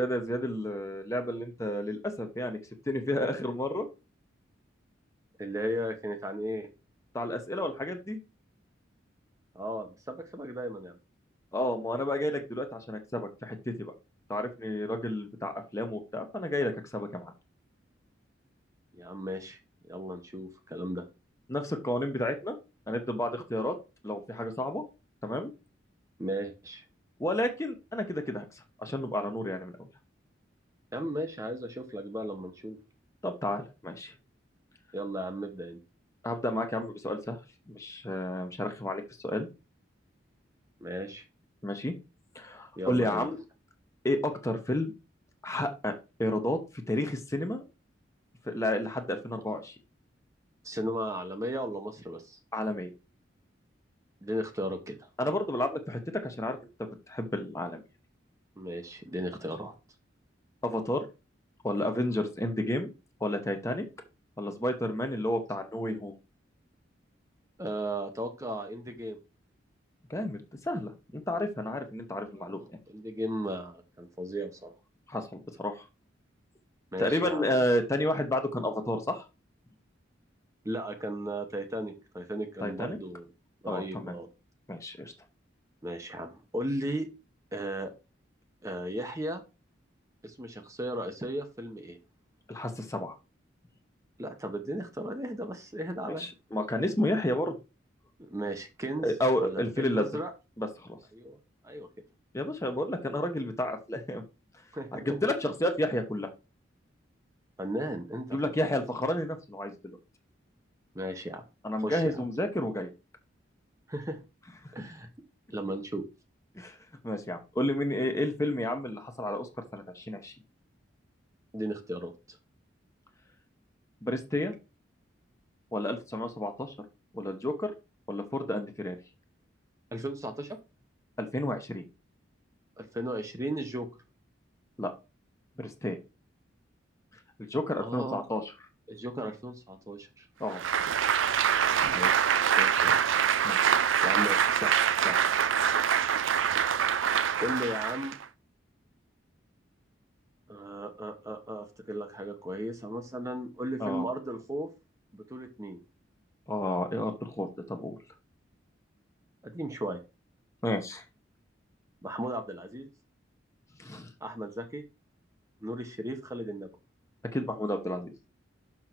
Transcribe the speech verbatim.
زياد يا زياد، اللعبة اللي انت للأسف يعني كسبتني فيها آخر مرة، اللي هي كانت عن ايه؟ بتاع الأسئلة والحاجات دي. اه بس انا بكسبك دايما يعني. اه، ما انا بقى جاي لك دلوقتي عشان اكسبك في حتتي بقى. تعرفني راجل بتاع افلام وبتاع، فانا جاي لك اكسبك يا معلم. يا عم ماشي، يلا نشوف الكلام ده. نفس القوانين بتاعتنا، هندي بعض اختيارات لو في حاجة صعبة. تمام. ماشي. ولكن انا كده كده هكسب عشان نبقى على نور يعني من الاول. يا عم ماشي، عايز اشوف لك بقى لما نشوف. طب تعال ماشي. يلا يا عم ابدأ انت. هبدأ معاك يا عم بسؤال سهل، مش مش هرخم عليك في السؤال. ماشي. ماشي. قول لي يا يلا عم، بينا. ايه اكتر فيلم حقق ايرادات في تاريخ السينما في ل- لحد ألفين وأربعة وعشرين؟ سينما عالمية ولا مصر بس؟ عالمية. اديني اختيارات كده. انا برضو بلعب لك في حتتك عشان عارف انت بتحب العالمية. ماشي اديني اختيارات. افاتار، ولا افنجرز اند جيم، ولا تايتانيك، ولا سبايدر مان اللي هو بتاع نو واي هوم؟ آه، اتوقع اند جيم. جامد، سهلة، انت عارفها، انا عارف ان انت عارف المعلومة يعني. اند جيم آه، كان فظيع بصراحة. حصل بصراحة. ماشي يا تقريبا عم. آه تاني واحد بعده كان افاتار، صح؟ لا كان آه، تايتانيك تايتانيك كان برضو تايتانيك. اه رهيب تمام. اه. ماشي قشطة. ماشي يا عم قول لي. آه آه يحيى اسم شخصية رئيسية في فيلم ايه؟ الحاسة السابعة. لا طب اديني اختيارات، اهدى بس اهدى عليا. ماشي، ما كان اسمه يحيى برضه. ماشي، كنز او ولا الفيل الفيل الازرق. الازرق؟ بس خلاص. ايوه ايوه كده. يا باشا بقول لك انا راجل بتاع افلام. جبت لك شخصيات يحيى كلها. فنان انت. اجيب لك يحيى الفخراني نفسه لو عايز دلوقتي. ماشي يا عم. انا خش يا مجهز عم ومذاكر وجاي. لما نشوف. ماشي يا عم، قول لي مين، ايه إيه الفيلم يا عم اللي حصل على اوسكار سنة ألفين وعشرين؟ اديني اختيارات. بريستيا، ولا ألف وتسعمية وسبعتاشر، ولا الجوكر، ولا فورد اند فيراري؟ ألفين وتسعتاشر. ألفين وعشرين. ألفين وعشرين الجوكر. لا، بريستيا. الجوكر اه، ألفين وتسعتاشر. الجوكر ألفين وتسعتاشر. اه. ماشي ماشي ماشي. يا عم ماشي، صح صح. قول لي يا عم. آه آه آه آه افتكر لك حاجة كويسة، مثلا قول لي فيلم اه. أرض الخوف بطولة مين؟ اه، ايه ارض الخوف ده؟ طب قول. قديم شوية. ماشي. محمود عبد العزيز، أحمد زكي، نور الشريف، خالد النبوي. اكيد محمود عبد العزيز.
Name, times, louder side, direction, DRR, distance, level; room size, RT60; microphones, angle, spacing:
voice 1, 0.0-2.6 2.9-3.9 7.1-8.2 11.5-13.9 14.3-17.3 21.5-22.6 22.9-23.8 24.0-24.8 25.2-25.5 27.2-29.9 33.2-34.1 36.2-37.4 37.7-39.5 41.6-41.9 42.3-43.4 44.0-44.9 45.4-46.6 46.9-47.6 48.4-49.7 52.5-52.9 55.2-57.8 60.6-61.0 61.6-62.9 63.2-63.9 64.4-66.2 70.1-72.6 75.1-75.8 77.0-79.2 82.6-83.0 83.7-84.1 84.7-85.1 92.5-93.2 96.0-97.6 99.0-100.1 100.6-101.0 102.3-104.2 104.9-106.3 108.3-109.7 111.6-112.9 116.5-116.8 117.0-120.3 124.0-124.5 125.7-126.7 127.1-127.7 128.1-129.0 131.2-131.8 134.8-134.9 135.6-136.0 137.5-138.4 140.4-140.6 143.4-143.8 153.8-154.0 156.5-158.0 160.6-161.0 163.8-164.1 167.3-168.1, left 1 dB, 15° left, 6 dB, 1.0 m, -31 dB
voice 2, 5.4-6.7 9.5-11.0 18.9-19.6 19.9-21.1 26.2-26.8 30.9-32.8 34.9-35.8 40.8-41.2 42.8-43.3 50.6-52.4 54.2-55.1 58.6-59.7 67.6-69.2 72.3-74.7 76.9-77.5 80.6-83.3 83.6-84.3 85.8-87.1 87.5-87.9 88.6-89.4 90.2-92.0 94.2-96.3 98.2-99.1 99.4-100.3 101.1-101.4 101.6-101.9 104.7-105.2 107.6-108.4 110.9-111.4 111.8-112.2 113.9-114.2 114.7-115.1 115.5-116.0 121.5-122.4 129.9-130.6 132.8-133.9 137.8-138.2 138.9-140.3 141.9-142.1 142.5-143.0 144.0-145.2 147.4-148.2 150.5-154.7 155.1-155.8 159.4-160.0 162.0-162.9 164.2-164.8 165.6-166.7, right 1 dB, 15° right, 6 dB, 0.9 m, -36 dB
Applause, 140.5-148.2, right 8 dB, 90° right, 0.5 m, -25 dB
6.4 x 6.1 x 4.5 m, 0.29 s
head